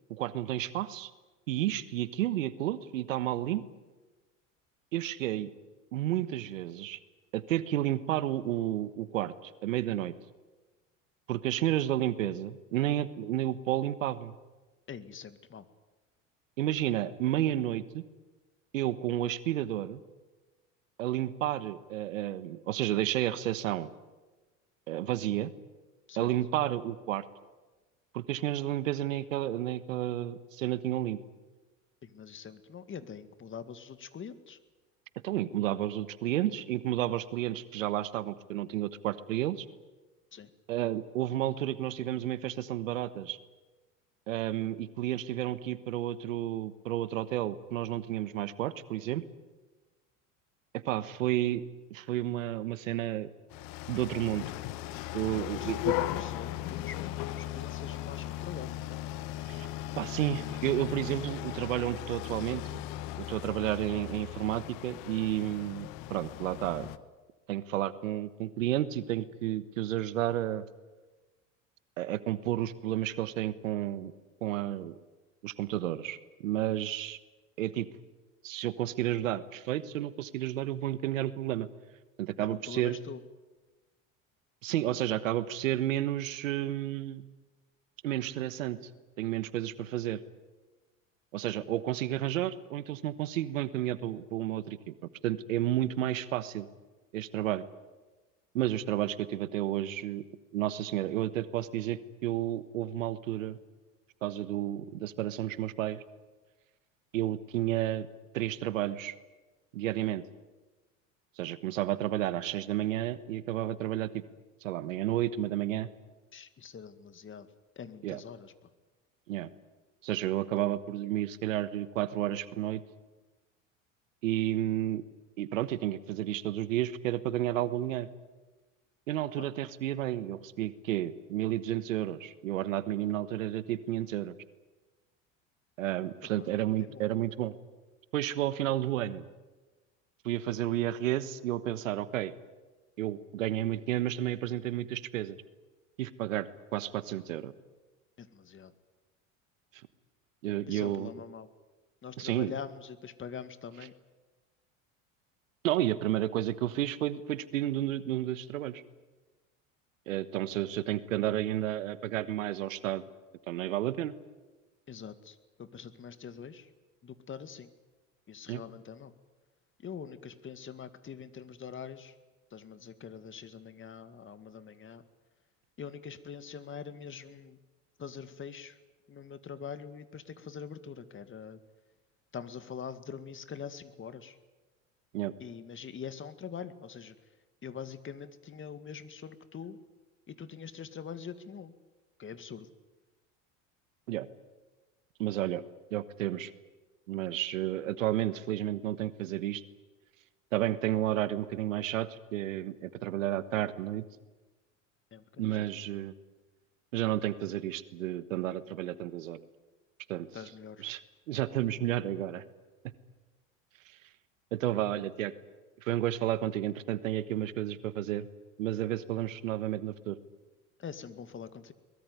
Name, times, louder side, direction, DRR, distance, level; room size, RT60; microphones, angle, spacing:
voice 1, 0.1-1.1 1.5-3.6 4.9-5.5 5.9-7.0 7.3-10.1 11.3-14.3 16.6-18.0 18.7-20.0 21.0-23.9 24.9-25.5 26.2-27.2 28.1-31.2 35.2-39.7 40.7-43.4 44.3-49.2 50.7-53.3 53.9-54.4 55.1-55.9 59.5-59.7 59.9-62.8 63.2-66.9 67.5-70.7 72.0-74.1 74.4-74.9 75.4-77.2 77.6-77.9 78.4-81.7 82.2-83.0 84.6-87.2 88.0-88.8 89.2-90.2 91.3-94.9 95.2-96.7 97.1-97.6 98.5-100.2 100.5-103.6 104.2-106.0 107.1-108.1 108.3-109.1 109.7-110.2 111.4-114.2 114.6-115.9 118.0-118.2 119.3-119.5 120.0-122.8 124.2-125.0 125.4-128.1 129.1-134.3 135.8-137.5 138.1-139.3 140.2-142.3 143.0-145.4 146.0-147.5 150.4-151.1 152.2-152.5 155.6-158.8 160.1-163.0 163.5-164.1 168.5-168.6 185.1-185.3 194.1-194.3 195.2-195.6 195.9-196.5 197.1-199.6 200.5-204.0 205.4-206.1 206.9-209.4 210.1-210.4 210.8-211.0 211.3-212.4 214.5-215.3 215.8-218.3 218.6-220.2, right 13 dB, 85° right, 15 dB, 1.4 m, -31 dB
voice 2, 14.9-15.7 26.1-26.3 32.0-34.6 40.3-40.5 55.3-58.7 82.4-83.2 116.3-117.5 117.8-118.5 120.6-120.7 129.4-129.5 136.4-136.5 136.8-137.0 148.2-148.7 150.7-151.5 152.0-153.9 164.9-166.7 167.0-167.7 168.3-169.1 169.8-172.1 172.5-175.0 175.8-177.6 178.0-178.8 179.1-181.6 182.3-184.4 185.4-187.2 187.6-189.8 190.3-191.7 192.2-192.7 205.1-205.5 210.3-210.8 220.8-221.7, left 7 dB, 30° left, 12 dB, 2.1 m, -44 dB
sound 1, 53.5-67.0, left 14 dB, 60° left, 1.3 m, -37 dB
23.0 x 21.0 x 9.6 m, 1.2 s
hypercardioid pair, 85°, 38 cm